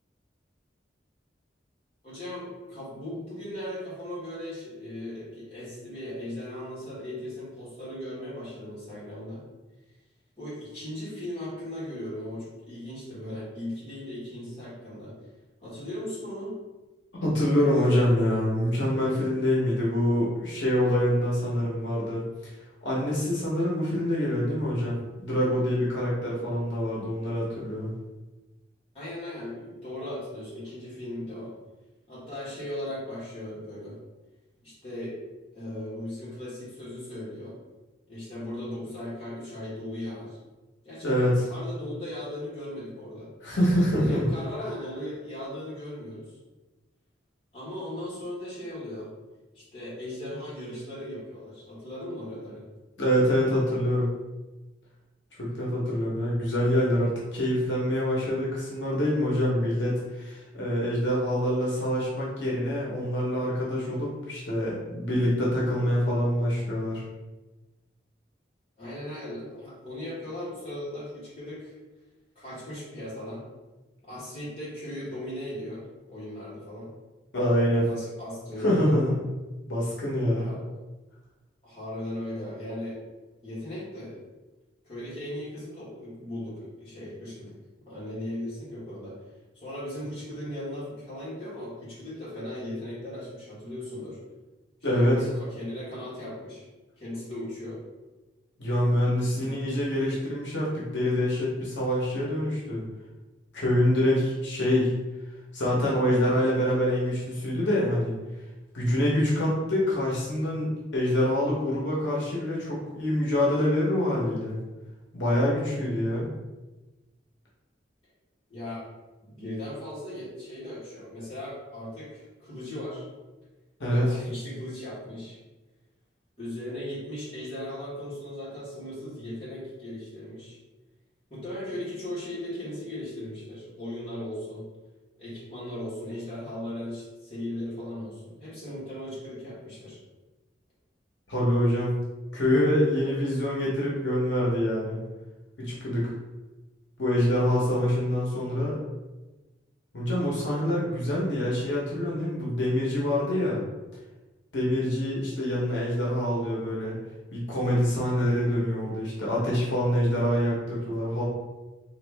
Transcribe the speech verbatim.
Hocam kaf- bu bugünlerde kafama böyle ş- e, bir esti bir Ejderha Nasıl Eğitirsin postları görmeye başladım Instagram'da. Bu ikinci film hakkında görüyorum. O çok ilginçti böyle. Hani ilki değil de ikincisi hakkında. Hatırlıyor musun onu? Hatırlıyorum hocam ya. Mükemmel film değil miydi? Bu şey olayında sanırım vardı. Annesi sanırım bu filmde geliyor değil mi hocam? Drago diye bir karakter falan da vardı. Onları hatırlıyorum. Aynen aynen. Doğru hatırlıyorsun. İkinci filmdi o. Hatta şey olarak başlıyor bölüm. İşte e, bu bizim klasik sözü söylüyor. İşte burada dokuz ay kar, üç ay dolu yağar. Gerçi Evet. kar da doluda yağdığını görmedik orada. Hep kar var ama dolu yağdığını görmüyoruz. Ama ondan sonra da şey oluyor. İşte ejderha yarışları yapıyorlar. Hatırladın mı oraları? Evet evet hatırlıyorum. Çok net hatırlıyorum ya. Güzel yerler artık keyiflenmeye başladığı kısımlar değil mi hocam? Millet e, ejderhalarla savaşmak yerine onlarla arkadaş olup işte birlikte takılmaya falan başlıyorlar. Aynen aynen. Onu yapıyorlar. Bu sırada da hıçkırık kaçmış piyasadan. Astrid de köyü domine ediyor oyunlarda falan. Aynen. As Astrid. Baskın ya. Ya harbiden öyle. Yani yetenekli. Köydeki en iyi kızı top bulduk şey hıçkıdık. Ne diyebilirsin ki o konuda. Sonra bizim hıçkıdığın yanına falan gidiyor ama hıçkıdık da fena yetenekler açmış hatırlıyorsundur. İşte Evet. ka- kendine kanat yapmış. Kendisi de uçuyor. Ya mühendisliğini iyice geliştirmiş artık. Deli dehşet bir savaşçıya dönüştü. Köyün direkt şey zaten o ejderha ile beraber en güçlüsüydü de hani gücüne güç kattı. Karşısından ejderhalı gruba karşı bile çok iyi mücadele verir o haliyle. Bayağı güçlüydü ya. Ya birden fazla ye- şey de açıyor. Mesela artık kılıcı var. Böyle Evet. ateşli kılıç yapmış. Üzerine gitmiş ejderhalar konusunda zaten sınırsız yetenek geliştirmiş. Muhtemelen köydeki çoğu şeyi de kendisi geliştirmiştir. Oyunlar olsun, ekipmanlar olsun, ejderhaların ş- seyirleri falan olsun. Hepsini muhtemelen hıçkıdık yapmıştır. Tabii hocam. Köye yeni vizyon getirip yön verdi yani. Hıçkıdık. Bu ejderha savaşından sonra. Hocam o sahneler güzeldi ya. Şey hatırlıyorsun değil mi? Bu demirci vardı ya. Demirci işte yanına ejderha alıyor böyle. Bir komedi sahneleri dönüyor orada işte. Ateş falan ejderhayı yaktırtıyorlar.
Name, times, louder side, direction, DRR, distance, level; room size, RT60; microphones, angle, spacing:
voice 1, 2.0-9.4 10.4-15.1 15.6-16.6 28.9-31.5 32.1-34.0 34.6-35.1 35.5-37.6 38.1-40.4 40.8-41.1 41.5-43.3 44.0-46.3 47.5-49.1 49.5-52.6 68.8-71.7 72.3-73.4 74.0-76.9 77.9-78.7 80.3-80.6 81.6-83.0 83.4-84.2 84.8-89.1 89.5-94.2 94.9-96.6 97.0-97.8 99.4-99.7 100.2-100.3 118.5-118.8 119.2-123.0 123.8-125.4 126.4-130.6 131.3-134.6 135.1-140.0 147.7-147.8, left 1 dB, 30° left, -9 dB, 1.4 m, -37 dB
voice 2, 17.2-22.2 22.8-27.9 41.0-41.4 43.4-44.3 53.0-54.1 55.4-67.0 77.3-77.9 78.6-79.3 79.7-80.5 94.8-95.2 98.6-102.8 103.5-104.9 105.5-108.1 108.7-110.7 110.9-114.6 115.1-116.3 123.8-124.2 141.3-141.9 142.3-145.0 145.6-146.1 147.0-148.8 149.9-153.6 154.5-156.9 157.3-161.2, left 1 dB, 80° left, -5 dB, 0.9 m, -25 dB
3.0 x 2.4 x 3.4 m, 1.1 s
head